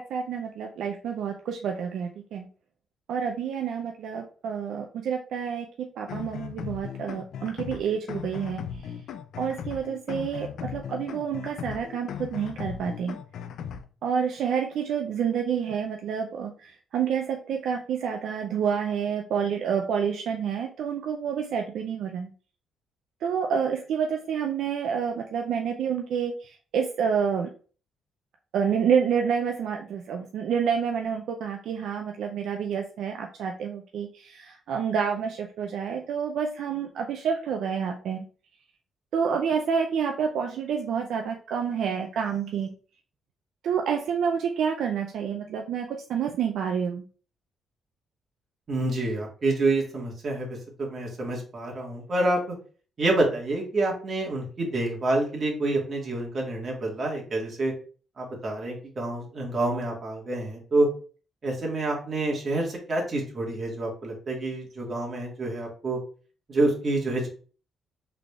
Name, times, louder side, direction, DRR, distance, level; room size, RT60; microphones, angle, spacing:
voice 1, 0.0-2.5 3.1-8.9 9.4-13.2 14.0-22.3 23.2-27.5 28.5-38.2 39.1-42.7 43.6-47.1, right 7 dB, 75° right, 3 dB, 0.4 m, -28 dB
sound 1, 6.1-13.8, left 8 dB, 70° left, 0.4 m, -37 dB
voice 2, 48.7-52.6 53.0-57.7 58.2-60.9 61.4-66.0 66.5-67.3, right 2 dB, 40° right, -2 dB, 1.6 m, -27 dB
3.7 x 3.4 x 2.3 m, 0.40 s
cardioid pair, 90°, 0 cm